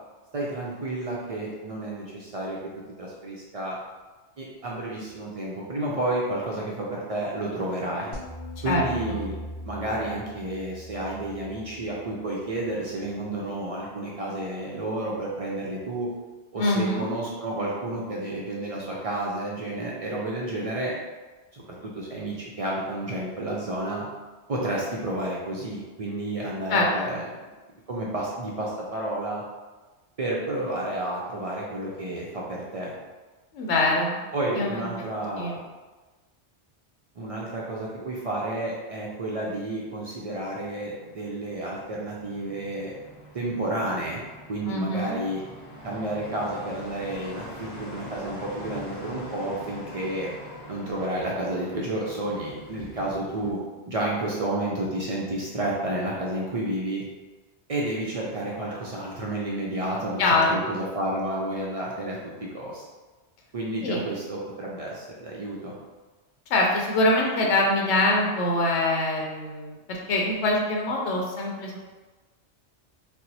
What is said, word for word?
Stai tranquilla che non è necessario che tu ti trasferisca i a brevissimo tempo. Prima o poi qualcosa che fa per te lo troverai. Sì. Quindi magari anche se hai degli amici a cui puoi chiedere se vendono alcune case loro per prenderle tu, o se Mh-mh. conoscono qualcuno che de vende la sua casa e gene e robe del genere, soprattutto se hai amici che abitano già in quella zona, potresti provare così. Quindi Certo. andare come pas di passaparola per provare a trovare quello che fa per te. Vero, Poi effettivamente sì. un'altra un'altra cosa che puoi fare è quella di considerare delle alternative temporanee, quindi Mh-mh. magari cambiare casa per andare in affitto in una casa un po' più grande per un po' finché non troverai la casa dei tuoi gio sogni. Nel caso tu già in questo momento ti senti stretta nella casa in cui vivi e devi cercare qualcos'altro nell'immediato, non sai più Chiaro. cosa fare, ma vuoi andartene a tutti i costi. Quindi già Sì. questo potrebbe essere d'aiuto. Certo, sicuramente darmi tempo, ehm, perché in qualche modo ho sempre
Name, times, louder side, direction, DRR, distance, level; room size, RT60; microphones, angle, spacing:
voice 1, 0.3-2.6 3.0-3.8 4.4-8.1 8.6-16.1 16.5-21.0 21.5-24.1 24.5-27.2 27.9-29.4 30.2-32.9 34.3-35.6 37.2-42.9 43.3-44.2 44.5-45.4 45.8-50.3 50.7-53.6 53.9-57.0 57.7-62.8 63.5-65.7, right 1 dB, 65° right, -4 dB, 0.3 m, -31 dB
sound 1, 8.1-13.3, left 1 dB, 45° left, 0.7 m, -41 dB
voice 2, 8.7-9.2 16.6-17.1 26.7-26.9 33.5-34.2 34.6-34.9 35.4-35.6 44.7-45.2 60.2-60.6 63.8-64.0 66.5-71.8, left 2 dB, 90° left, -2 dB, 0.9 m, -24 dB
sound 2, 40.8-53.5, left 1 dB, 65° left, 1.0 m, -44 dB
4.3 x 2.0 x 2.6 m, 1.3 s
omnidirectional pair, 1.2 m